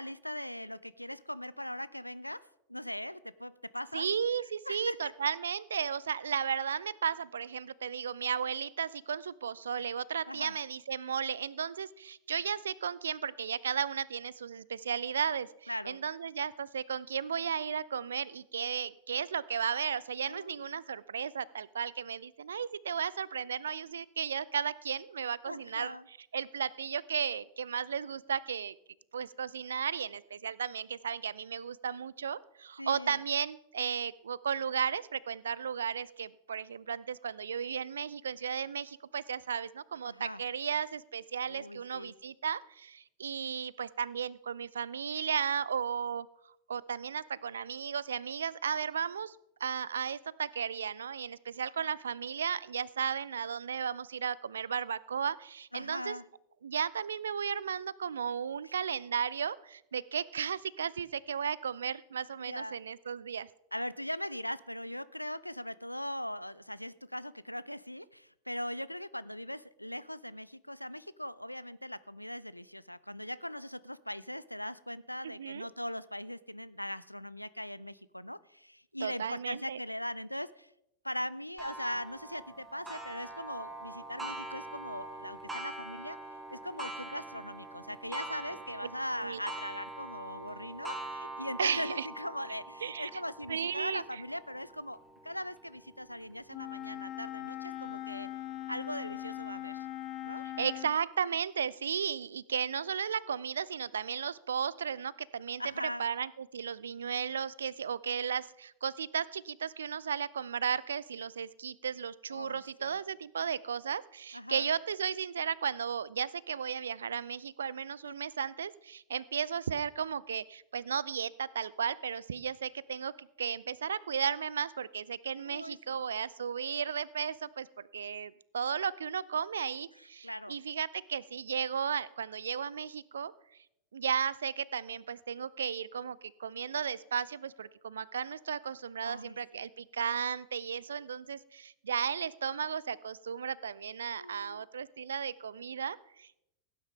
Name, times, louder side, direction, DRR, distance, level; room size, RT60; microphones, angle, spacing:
voice 1, 0.0-2.4 2.7-4.1 4.7-5.1 10.3-10.6 15.7-16.0 20.2-20.8 25.5-26.1 32.8-33.2 40.0-40.4 41.5-42.1 55.7-56.2 58.6-58.7 62.4-62.8 63.7-80.7 81.0-86.2 86.5-98.3 98.7-99.8 100.2-100.4 105.6-106.1 112.3-113.0 114.3-114.7 118.0-118.1 125.4-126.0 130.2-130.6 139.0-139.6 144.2-144.6, equal, 90° left, 18 dB, 0.4 m, -40 dB
voice 2, 3.9-25.9 26.3-28.7 29.1-46.3 46.7-49.4 49.6-56.2 56.6-63.5 75.2-75.7 79.0-79.8 89.2-89.4 91.6-92.1 92.8-93.1 93.5-94.2 100.6-105.6 106.0-127.7 127.9-133.3 133.9-146.4, right 7 dB, 70° right, 22 dB, 0.4 m, -34 dB
Clock, 81.6-96.9 97.5-97.6 98.1-98.2 99.2-99.3, right 2 dB, 10° right, 2.4 m, -44 dB
Wind instrument woodwind instrument, 96.5-101.0, left 12 dB, 35° left, 0.6 m, -40 dB
17.0 x 9.6 x 3.6 m, 0.83 s
figure-of-eight pair, 90°, 0 cm